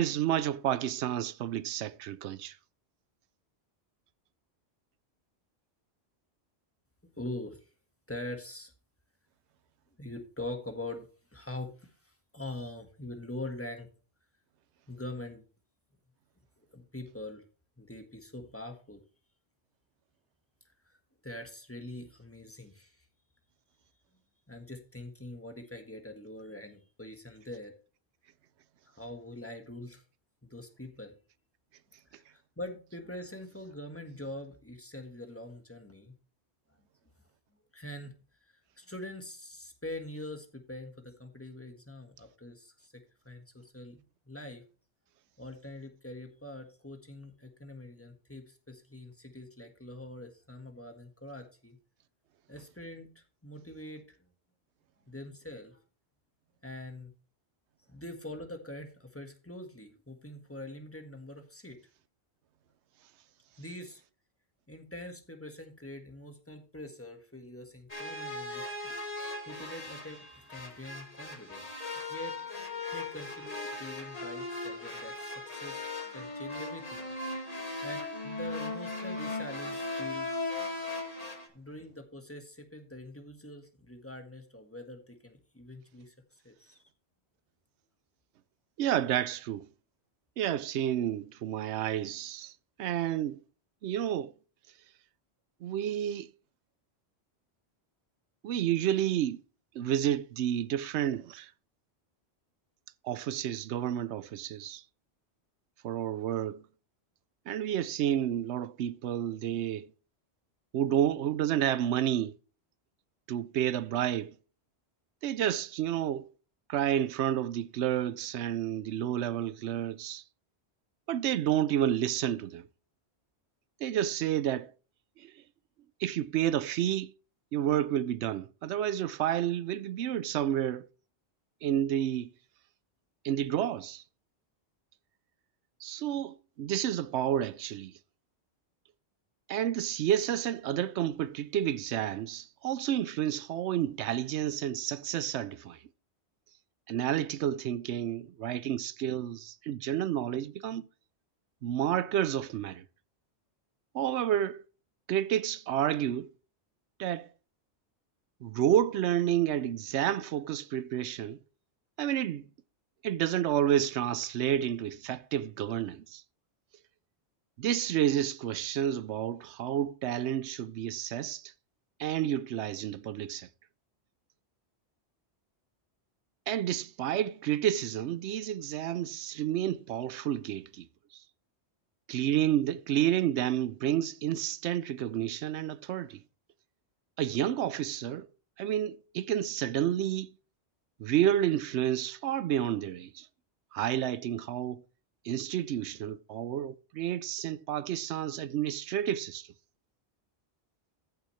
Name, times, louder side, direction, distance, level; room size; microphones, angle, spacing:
voice 1, 0.0-2.5 88.8-89.7 90.4-92.5 92.8-93.4 93.8-94.3 95.6-96.3 98.4-99.4 99.7-101.5 103.0-104.8 105.8-106.6 107.5-109.9 110.7-112.3 113.3-114.3 115.2-116.3 116.7-120.2 121.1-122.7 123.8-124.7 125.2-125.3 126.0-127.1 127.5-130.9 131.6-132.3 133.2-134.0 135.8-137.9 139.5-145.8 146.9-150.9 151.6-152.8 153.9-154.6 155.1-156.3 157.0-157.3 158.4-161.4 162.0-162.4 163.0-166.2 167.6-171.5 172.0-173.5 176.5-180.9 182.1-186.2 187.2-188.3 188.6-190.3 191.0-193.3 193.7-194.8 195.2-199.5, right 11 dB, 85° right, 0.9 m, -30 dB
voice 2, 7.2-7.7 8.1-8.7 10.0-13.9 14.9-15.4 16.6-17.4 17.8-19.0 21.2-23.1 24.5-27.7 28.8-30.0 30.4-31.1 32.1-36.1 37.7-38.1 38.4-42.9 43.2-44.6 45.4-51.8 52.5-54.3 55.1-55.8 56.6-57.1 57.9-61.8 63.6-64.0 64.7-68.9 69.5-71.7 72.1-72.3 72.9-77.1 77.5-80.3 81.5-86.1 86.4-86.9, left 1 dB, 10° left, 1.5 m, -44 dB
sound 1, 67.9-81.5, left 2 dB, 35° left, 2.1 m, -38 dB
14.0 x 6.4 x 3.1 m
omnidirectional pair, 1.1 m